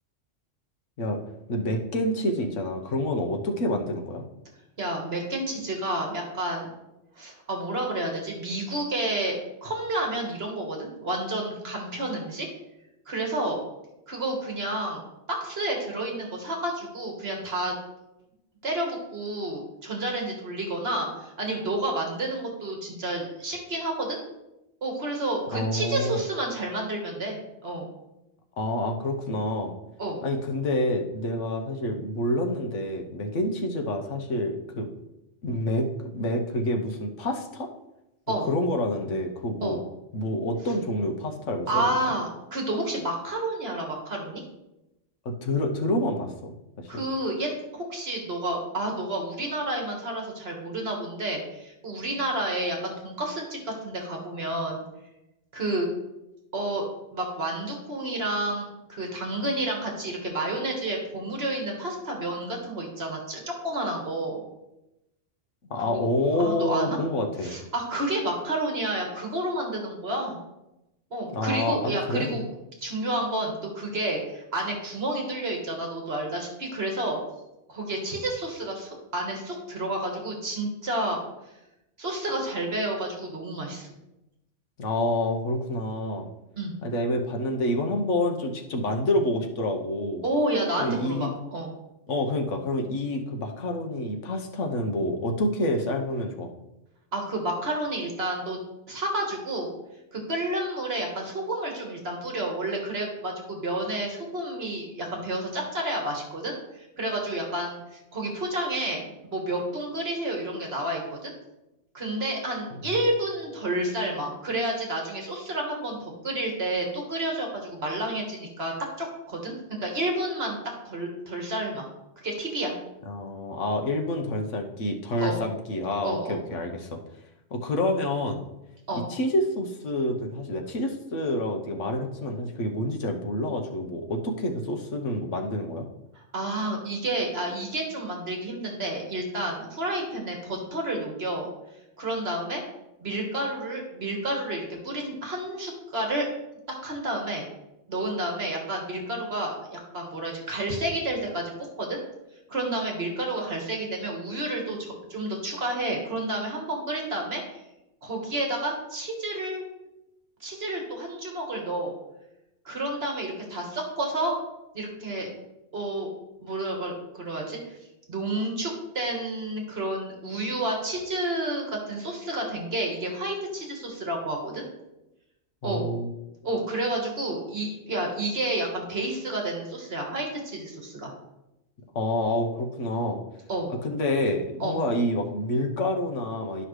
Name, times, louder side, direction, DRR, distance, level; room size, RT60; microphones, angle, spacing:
voice 1, 1.5-4.3 25.5-26.2 28.6-29.7 30.2-34.9 35.4-37.7 38.4-39.8 40.1-41.9 45.2-46.9 65.7-67.6 71.3-72.4 84.8-86.3 86.8-90.2 90.8-91.3 92.1-96.5 112.8-112.9 123.1-127.0 127.5-128.4 129.1-135.9 175.6-176.1 181.9-183.2 183.7-186.7, left 1 dB, 85° left, 3 dB, 1.3 m, -28 dB
voice 2, 4.8-6.7 7.2-12.5 13.1-13.6 14.1-15.0 15.3-17.7 18.6-24.2 24.8-27.9 30.0-30.2 38.3-38.5 39.6-39.8 41.7-44.4 46.9-54.8 55.5-55.9 56.5-56.8 57.1-64.4 65.9-66.0 66.4-67.0 67.4-70.4 71.1-72.4 72.8-77.2 77.7-81.2 82.0-83.9 86.5-86.8 90.2-91.7 97.1-98.6 98.9-99.7 100.1-111.3 111.9-119.5 119.8-120.6 120.8-121.9 122.2-122.7 125.2-125.4 126.0-126.4 128.9-129.0 136.1-141.5 142.0-142.6 143.0-146.3 146.8-147.4 147.9-151.5 151.8-152.0 152.5-157.4 158.0-159.7 160.4-161.9 162.6-164.4 164.7-165.3 165.7-166.1 166.4-167.8 168.1-174.7 175.6-175.9 176.4-181.1 183.5-183.7 184.6-184.8, right 1 dB, 55° right, 1 dB, 1.7 m, -30 dB
11.5 x 5.6 x 3.2 m, 0.92 s
omnidirectional pair, 1.2 m